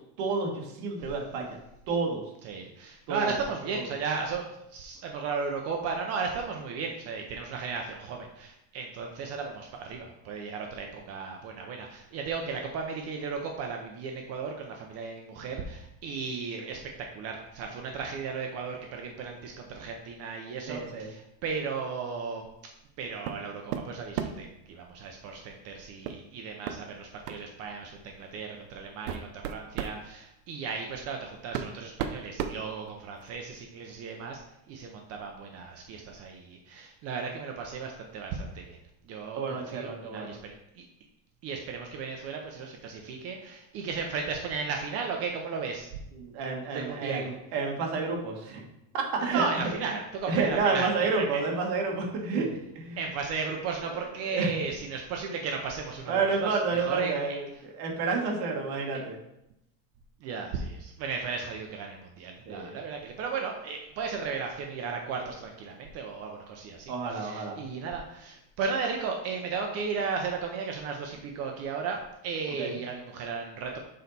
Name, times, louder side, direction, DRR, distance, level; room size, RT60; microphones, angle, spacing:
voice 1, 0.2-1.6 1.9-2.2 3.1-3.4 3.7-3.9 20.7-21.1 39.4-40.4 46.1-48.7 48.9-49.5 50.3-53.0 53.8-54.0 54.2-54.5 56.0-59.2 62.5-62.8 66.9-67.6 72.6-72.8, right 4 dB, 50° right, 0 dB, 1.5 m, -30 dB
voice 2, 2.4-4.4 4.7-16.8 17.1-22.4 23.0-34.4 34.7-38.8 39.1-40.8 41.4-45.9 46.7-47.3 49.3-51.4 53.0-57.2 60.2-72.0 72.2-73.8, right 5 dB, 35° right, 2 dB, 0.5 m, -35 dB
sound 1, 23.2-23.4 23.7-24.5 26.0-26.2 26.6-26.8 27.2-27.5 28.3-28.4 28.9-30.0 31.0-31.1 31.5-33.3, right 8 dB, 80° right, 0.8 m, -34 dB
6.4 x 4.0 x 4.0 m, 0.83 s
cardioid pair, 170°, 46 cm